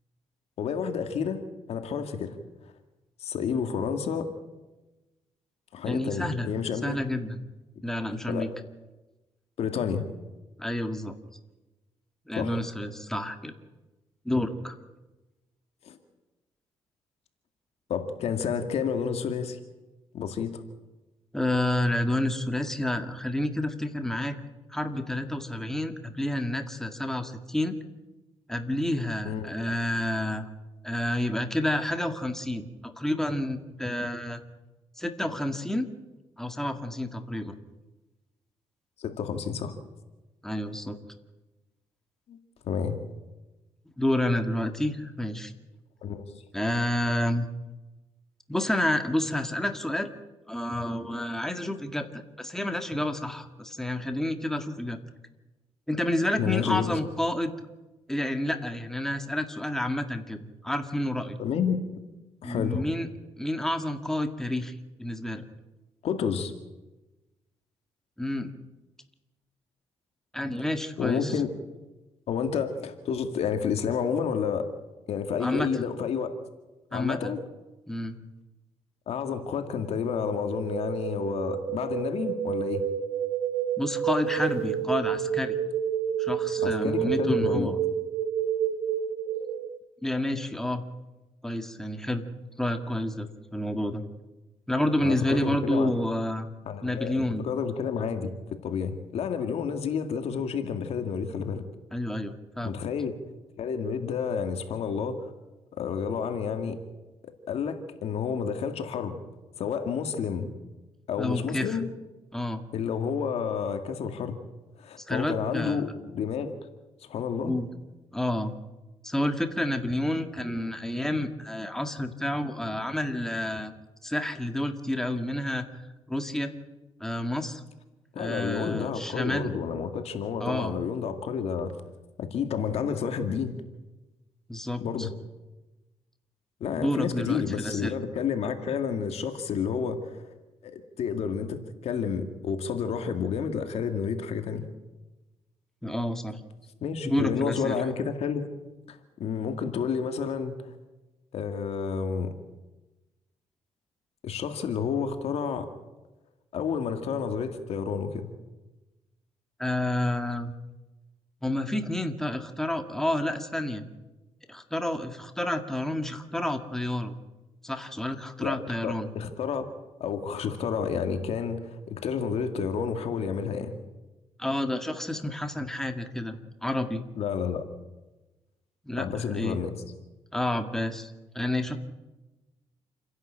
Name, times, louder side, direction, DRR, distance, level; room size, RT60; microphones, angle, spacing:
voice 1, 0.6-1.4 1.7-2.4 3.2-4.3 5.7-7.0 8.3-8.5 9.6-10.0 12.3-12.6 15.8-16.0 17.9-19.6 20.1-20.6 29.2-29.5 39.0-39.7 42.3-42.4 42.6-43.0 46.0-46.3 56.3-57.0 61.4-61.8 62.4-62.8 66.0-66.5 71.0-71.5 72.3-74.7 75.1-76.3 76.9-77.4 79.1-82.8 86.6-87.7 95.0-95.9 96.7-101.6 102.6-103.1 103.6-105.3 105.8-106.8 107.2-109.2 109.6-110.5 111.1-111.9 112.7-114.4 114.8-116.5 117.0-117.5 128.1-131.7 132.2-133.6 134.8-135.1 136.6-140.2 140.6-144.7 146.8-148.4 148.9-150.6 151.3-152.3 154.2-155.7 156.5-158.3 168.4-169.7 170.0-173.7 177.2-177.6 178.9-179.8, left 6 dB, 75° left, 7 dB, 2.2 m, -30 dB
voice 2, 5.8-6.5 6.8-7.4 7.8-8.5 10.6-11.2 12.3-13.5 14.3-14.7 21.3-24.4 24.7-27.8 28.5-30.5 30.8-34.4 35.0-35.9 36.4-37.6 40.4-41.0 44.0-45.5 46.5-47.5 48.5-50.1 50.5-55.0 55.9-57.5 58.1-60.4 60.6-61.4 62.4-63.1 63.4-65.4 68.2-68.5 70.3-71.3 75.4-75.7 76.9-77.4 77.9-78.2 83.8-85.5 86.2-87.8 90.0-90.8 91.4-92.3 92.6-94.0 94.7-96.5 96.8-97.5 101.9-102.8 111.2-111.8 112.3-112.6 115.1-115.9 117.4-117.7 118.1-118.5 119.0-123.7 124.0-125.7 126.1-126.5 127.0-127.6 128.2-129.5 130.4-130.7 134.5-135.1 136.8-137.9 145.8-146.4 147.0-147.8 159.6-160.5 161.4-163.9 164.5-167.2 167.6-169.1 174.4-177.0 178.9-179.6 180.3-181.8, left 1 dB, 5° left, 7 dB, 1.9 m, -29 dB
sound 1, 79.9-89.8, right 9 dB, 75° right, 1.1 m, -29 dB
28.5 x 11.0 x 8.9 m, 1.1 s
cardioid pair, 90°, 11 cm